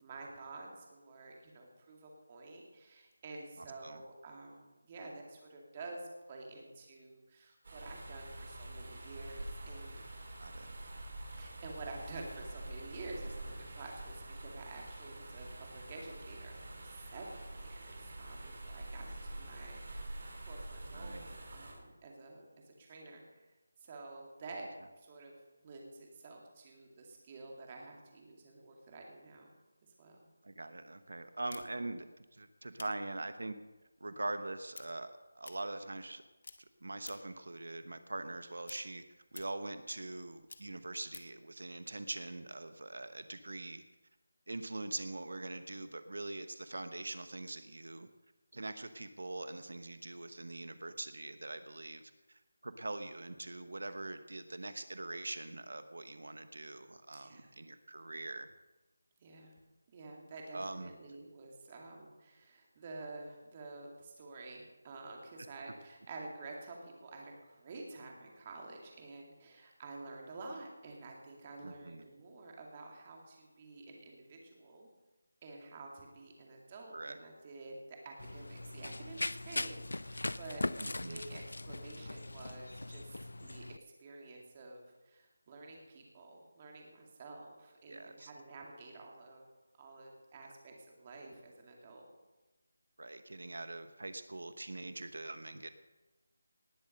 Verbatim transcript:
my thoughts or, you know, prove a point. And Okay. so, um, yeah, that sort of does play into what I've done for so many years. And and what I've done for so many years is another plot twist because I actually was a public educator for seven years um, before I got into my corporate Oh, role um, as a as a trainer. So that sort of lends itself to the skill that I have to use in the work that I do now as well. I got it. Okay. Um, and to, to tie in, I think regardless, uh, a lot of the times, myself included, my partner as well, she, we all went to university with an intention of uh, a degree influencing what we're going to do, but really it's the foundational things that you connect with people and the things you do within the university that I believe propel you into whatever the, the next iteration of what you want to do um, Yeah. in your career. Yeah, yeah, that Um, definitely was um, the the the story. Because I, I had a great, I tell people I had a great time in college, and I learned a lot. And I think I learned mhm, more about how to be an individual and how to be an adult than I correct. did the academics. The academics came, but the big exclamation was just the experience of learning people, learning myself, and how Yes. to navigate all the all the aspects of life as an adult. Right, getting out of high school teenagerdom and get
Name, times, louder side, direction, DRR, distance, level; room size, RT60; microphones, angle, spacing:
voice 1, 0.0-10.0 11.4-23.2 23.8-24.7 25.0-25.4 25.6-29.5 30.0-30.2 57.1-57.5 59.2-59.6 59.9-74.9 75.4-83.7 84.0-89.5 89.8-92.1, right 2 dB, 20° right, 1 dB, 2.2 m, -50 dB
voice 2, 3.6-4.0 10.4-10.7 19.0-19.1 20.9-21.3 30.4-33.5 34.0-36.2 36.8-39.0 39.3-43.8 44.5-48.1 48.5-52.0 52.3-58.5 60.5-60.9 71.6-72.0 76.9-77.2 80.8-81.2 87.9-88.3 93.0-95.7, right 2 dB, 75° right, 10 dB, 1.0 m, -43 dB
sound 1, 7.6-21.7, right 1 dB, 45° right, 4.1 m, -46 dB
sound 2, 31.5-36.2 36.4-37.4 37.8-41.4, left 3 dB, 50° left, 1.1 m, -54 dB
Run, 78.2-83.8, left 2 dB, 85° left, 0.5 m, -40 dB
19.0 x 7.6 x 6.5 m, 1.1 s
figure-of-eight pair, 175°, 0 cm